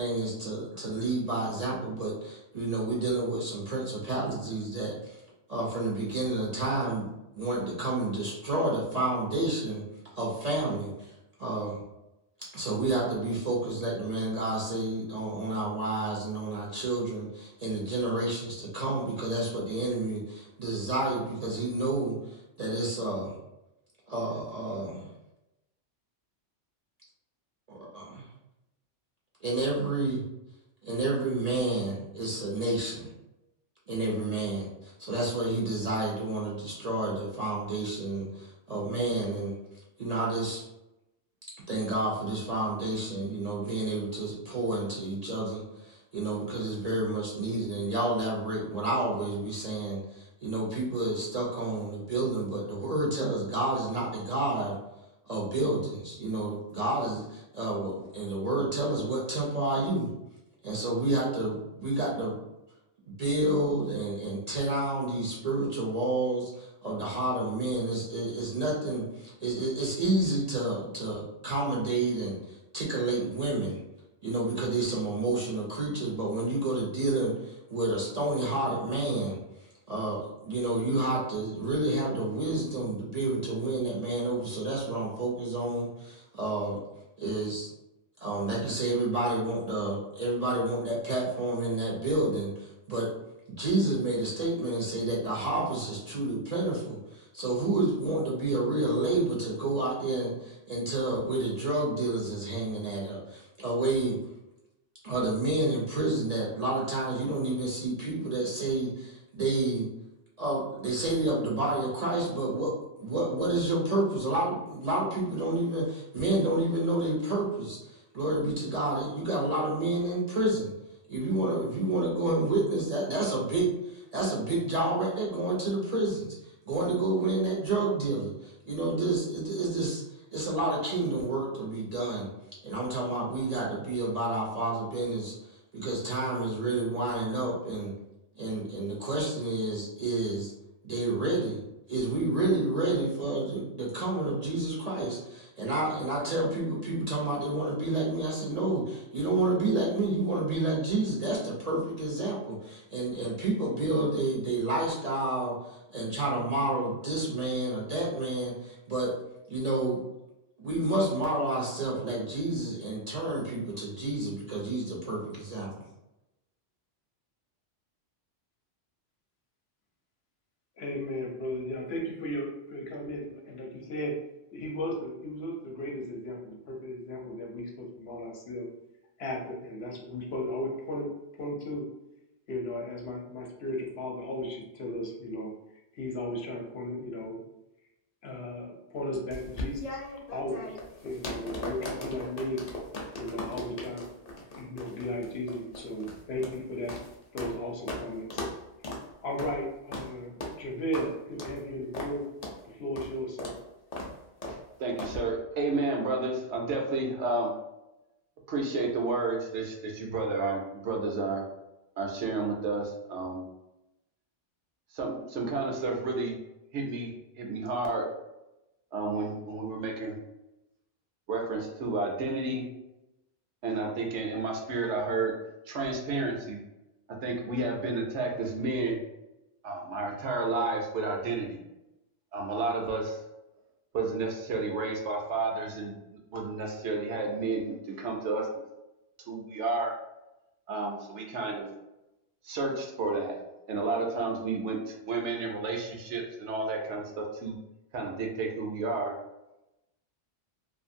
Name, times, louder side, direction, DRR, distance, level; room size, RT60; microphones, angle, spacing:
voice 1, 0.0-5.2 5.5-9.8 10.1-10.9 11.4-11.8 12.4-23.3 24.1-25.1 27.7-28.3 29.4-30.2 30.8-33.1 33.9-39.6 40.0-40.6 41.7-54.7 55.3-60.1 60.6-62.4 63.1-73.8 74.2-79.4 79.9-86.8 87.2-87.7 88.2-93.1 93.5-104.2 105.0-109.9 110.4-112.7 113.0-120.7 121.1-130.0 130.3-132.3 132.6-137.9 138.4-140.5 140.8-141.6 141.9-159.1 159.5-160.1 160.6-165.8, right 2 dB, 50° right, -5 dB, 0.5 m, -30 dB
voice 2, 170.8-174.2 174.5-178.7 179.2-181.1 181.4-181.9 182.5-185.5 185.9-187.4 188.2-190.0 190.3-190.7 191.0-192.6 193.2-194.0 194.5-197.0 197.3-198.4 199.2-202.3 202.6-203.5, left 1 dB, 65° left, 0 dB, 0.8 m, -35 dB
sound 1, 189.3-197.6 197.9-198.0 198.3-198.6 198.8-199.0 199.4-199.5 199.9-200.1 200.4-200.6 200.9-201.1 201.4-201.6 201.9-202.1 202.4-202.6 203.0-203.1 203.4-203.6 203.9-204.1 204.4-204.6 205.0-205.2, left 1 dB, 50° left, 0.5 m, -38 dB
voice 3, 204.8-207.5 208.5-211.5 212.0-213.4 214.9-216.4 216.7-217.1 217.4-218.1 218.9-220.2 221.3-222.7 223.6-225.3 225.7-226.6 227.2-229.0 229.6-231.6 232.3-233.2 233.9-238.5 239.3-239.9 240.7-241.7 242.4-243.4 243.7-247.6 247.9-249.2, right 3 dB, 80° right, 1 dB, 0.9 m, -31 dB
2.5 x 2.5 x 2.6 m, 0.92 s
omnidirectional pair, 1.2 m